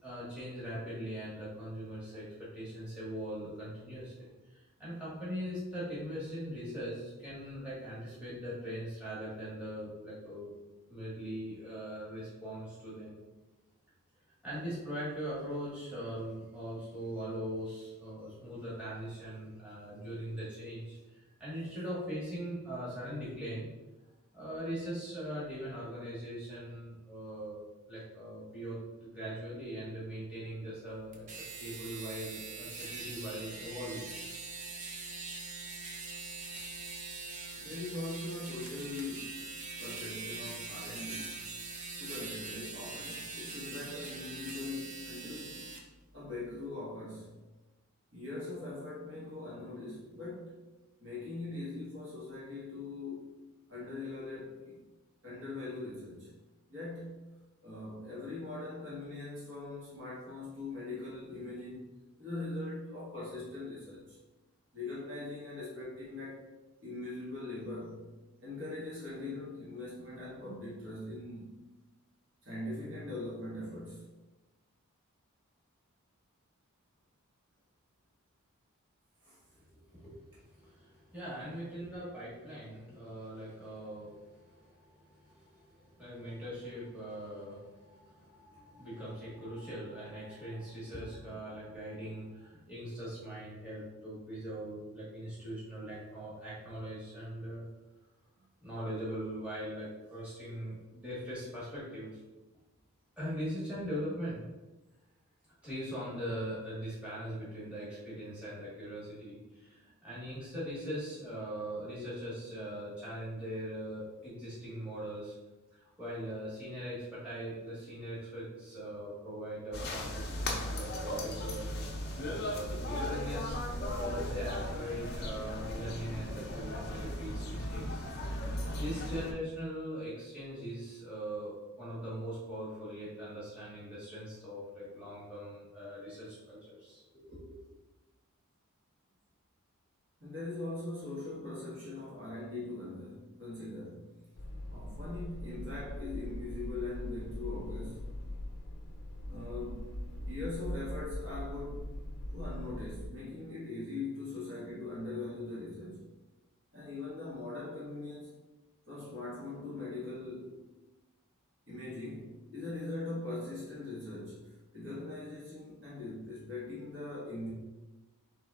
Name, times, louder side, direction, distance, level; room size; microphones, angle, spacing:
voice 1, 0.0-10.5 10.9-13.2 14.4-23.7 24.3-27.6 27.9-34.0 79.7-97.7 98.6-102.2 103.2-104.4 105.6-115.3 115.7-121.7 122.2-128.0 128.7-137.5, equal, 5° right, 1.5 m, -41 dB
sound 1, 31.1-45.8, right 3 dB, 35° right, 0.5 m, -43 dB
voice 2, 37.6-39.4 39.8-41.4 42.0-45.6 46.1-47.3 48.1-50.5 51.0-53.3 53.7-54.8 55.2-56.3 56.7-57.3 57.6-61.9 62.2-64.2 64.7-66.5 66.8-68.0 68.4-71.5 72.4-74.1 79.2-79.4 140.2-144.1 144.7-148.1 149.3-150.0 150.2-151.9 152.3-156.0 156.7-158.4 158.9-160.6 161.7-164.4 164.7-167.5, left 2 dB, 55° right, 1.4 m, -41 dB
sound 2, 119.7-129.3, left 1 dB, 45° left, 0.6 m, -37 dB
sound 3, 144.4-153.1, left 1 dB, 90° left, 0.7 m, -41 dB
4.0 x 3.1 x 3.6 m
head